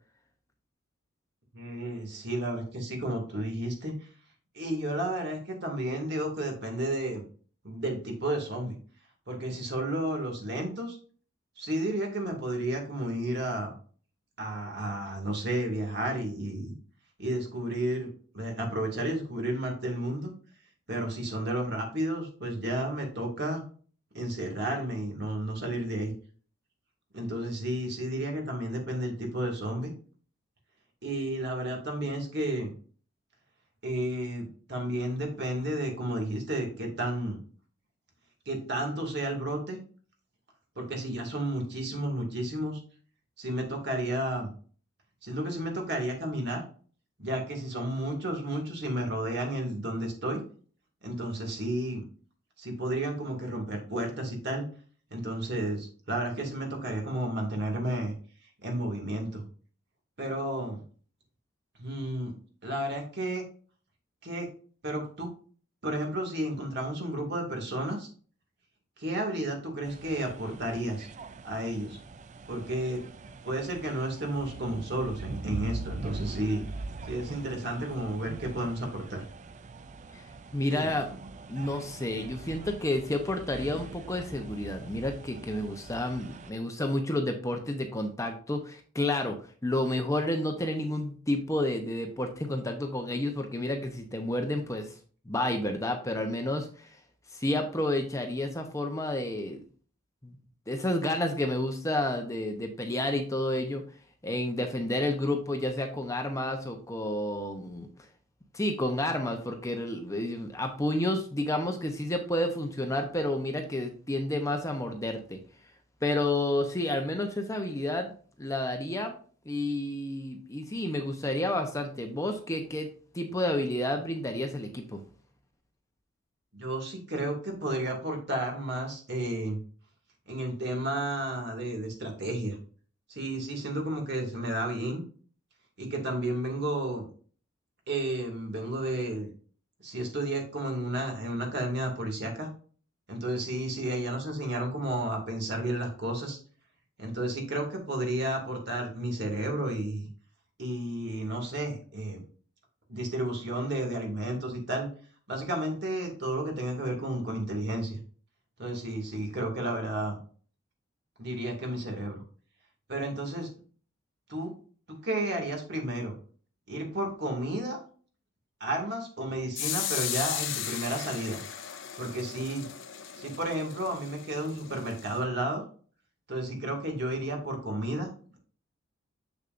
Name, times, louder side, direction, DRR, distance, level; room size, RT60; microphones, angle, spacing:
voice 1, 1.5-3.9 4.5-7.2 7.6-8.7 9.3-11.0 11.6-13.7 14.4-16.7 17.2-18.1 18.3-20.3 20.9-23.6 24.1-26.1 27.1-29.9 31.0-32.7 33.8-37.4 38.5-39.8 40.8-42.8 43.4-44.5 45.2-46.6 47.2-50.4 51.0-52.0 52.6-54.6 55.1-58.1 58.6-59.4 60.2-60.8 61.8-62.3 62.6-63.4 64.2-64.5 64.8-65.3 65.8-68.1 69.0-71.1 71.4-72.0 72.5-73.0 73.4-76.6 77.1-79.2 80.7-80.9 126.5-129.6 130.3-132.6 133.1-135.0 135.8-137.1 137.9-139.3 139.8-142.5 143.1-146.4 147.0-150.1 150.6-152.2 152.9-154.9 155.3-158.0 158.6-160.2 161.2-162.2 162.9-163.5 164.3-164.5 165.0-166.1 166.7-167.8 168.6-171.4 172.0-172.7 173.2-175.6 176.3-178.1, right 1 dB, 55° right, 1 dB, 2.2 m, -32 dB
sound 1, 69.8-86.5, right 3 dB, 35° right, 0.4 m, -42 dB
voice 2, 80.5-81.1 81.5-89.4 89.6-94.9 95.3-97.0 97.3-99.6 100.2-100.3 100.7-103.8 104.2-107.9 108.5-115.4 116.0-118.1 118.4-119.2 119.5-122.9 123.1-125.0, left 1 dB, 15° left, 5 dB, 0.8 m, -30 dB
sound 2, 169.6-175.2, left 11 dB, 70° left, 0.8 m, -36 dB
7.2 x 6.6 x 2.6 m, 0.42 s
head